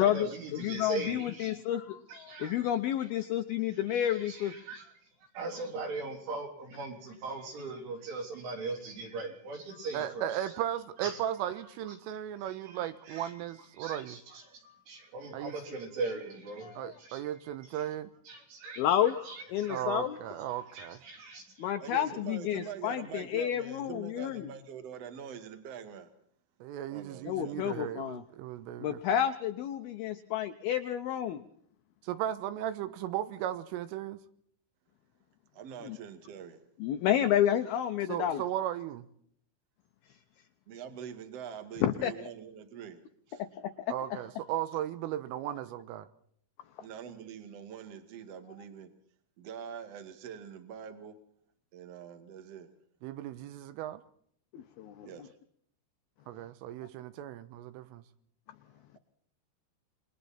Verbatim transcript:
brother. If you gonna be with this sister, if you gonna be with this sister, you need to marry this sister. How somebody on false amongst the falsehood gonna tell somebody else to get right? Why you say hey, first? Hey, Pastor, hey, Pastor, are you Trinitarian or you like oneness? What are you? I'm, are I'm you, a Trinitarian, bro. Are, are you a Trinitarian? Low in the oh, south. Okay, okay. My pastor be getting spiked in every room. You heard me? With all that noise in the background. Yeah, you just you just heard it. It was baby. But pastor do be getting spiked every room. So, Pastor, let me ask you. So, both of you guys are Trinitarians? I'm not a Trinitarian. Man, baby, I own million dollars. So, what are you? I mean, I believe in God. I believe three, one, one, and three. Okay, so also you believe in the oneness of God? No, I don't believe in the oneness either. I believe in God, as it said in the Bible, and uh, that's it. Do you believe Jesus is God? Yes. Okay, so you're a Trinitarian. What's the difference?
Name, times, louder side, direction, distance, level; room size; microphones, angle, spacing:
voice 1, 0.0-1.6 2.1-3.1 3.7-4.9 5.3-10.5 11.0-11.2 11.9-12.0 12.4-13.3 13.7-17.2 17.7-17.8 18.3-19.9 20.2-20.4 20.7-21.7, right 3 dB, 70° right, 6.2 m, -40 dB
voice 2, 0.5-4.5 16.6-16.9 18.8-19.2 19.5-20.2 21.6-24.5 27.3-28.2 28.8-31.4 35.8-36.0 36.8-38.4 41.8-42.1 44.1-44.2 54.5-55.1, left 11 dB, 85° left, 2.1 m, -30 dB
voice 3, 9.9-14.2 15.3-15.5 16.8-18.1 19.7-21.0 26.6-29.0 32.0-34.2 38.1-39.1 43.9-46.1 53.0-54.0 56.3-58.0, right 11 dB, 90° right, 3.6 m, -36 dB
voice 4, 21.8-26.1 26.9-27.8 35.5-36.7 40.7-43.0 43.3-43.4 46.8-48.9 49.4-51.2 51.7-52.7 55.0-55.4, right 8 dB, 45° right, 2.2 m, -44 dB
28.0 x 21.5 x 4.3 m
omnidirectional pair, 5.7 m